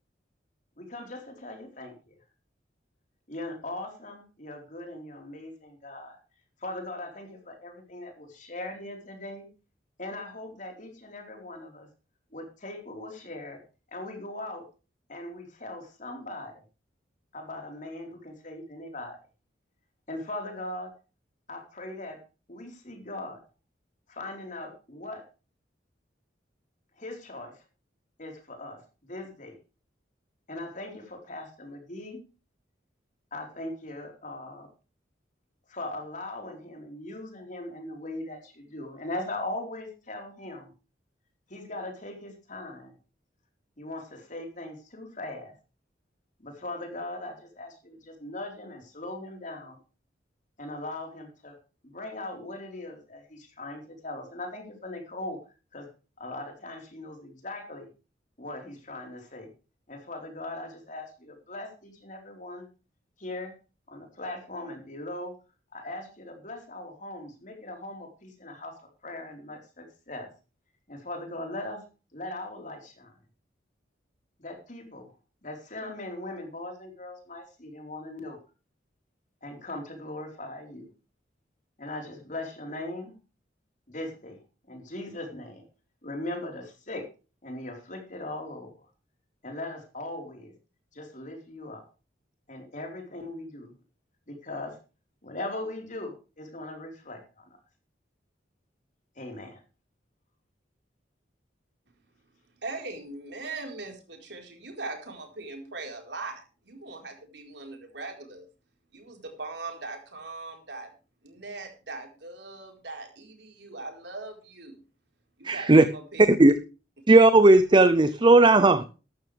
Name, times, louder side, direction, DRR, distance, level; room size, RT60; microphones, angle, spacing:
voice 1, 0.8-2.2 3.3-6.2 6.6-9.5 10.0-11.9 12.3-13.6 13.9-14.6 15.1-16.5 17.3-19.2 20.1-20.9 21.5-22.2 22.5-23.4 24.1-25.2 27.0-27.6 28.2-29.6 30.5-32.2 33.3-34.7 35.7-40.7 41.5-42.9 43.8-45.5 46.4-49.8 50.6-51.6 51.8-55.4 55.7-55.9 56.2-57.9 58.4-59.5 59.9-62.7 63.2-63.5 63.9-65.3 65.7-68.7 69.0-70.3 70.9-71.8 72.1-73.1 74.4-75.1 75.4-78.4 79.4-80.9 81.8-83.1 83.9-84.4 84.7-85.6 86.0-87.1 87.4-88.9 89.4-90.5 90.9-91.8 92.5-93.7 94.3-94.8 95.2-97.6 99.2-99.6, left 2 dB, 45° left, 3 dB, 4.3 m, -39 dB
voice 2, 102.6-108.5 108.9-110.9 111.2-114.7 115.4-116.3, right 3 dB, 70° right, 3 dB, 4.4 m, -40 dB
voice 3, 115.4-115.9 116.2-116.5 117.1-118.9, right 2 dB, 25° right, 12 dB, 0.6 m, -16 dB
14.0 x 12.5 x 3.4 m, 0.33 s
head